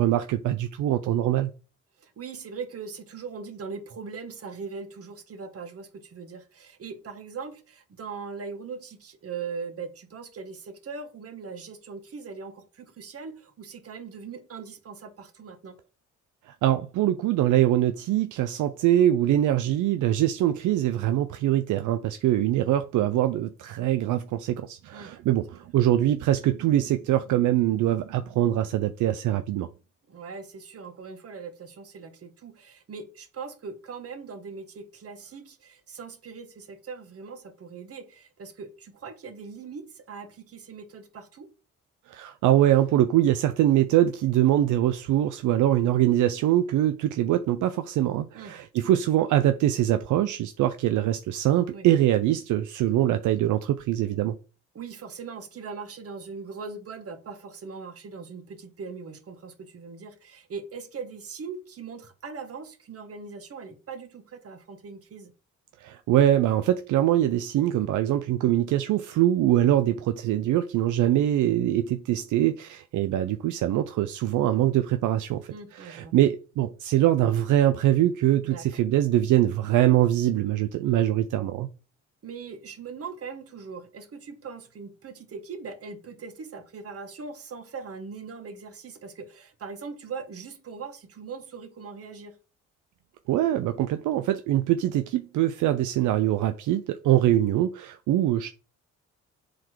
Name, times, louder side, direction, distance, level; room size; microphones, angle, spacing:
voice 1, 0.0-1.5 16.5-29.7 42.1-54.4 65.8-81.7 93.3-98.5, right 12 dB, 80° right, 0.6 m, -23 dB
voice 2, 2.0-15.8 24.9-25.1 30.1-41.5 48.3-48.5 48.8-49.2 51.7-51.9 54.7-65.3 75.5-76.1 78.4-78.7 82.2-92.4 97.2-97.4, right 5 dB, 50° right, 1.7 m, -40 dB
7.5 x 4.0 x 4.6 m
cardioid pair, 90°, 30 cm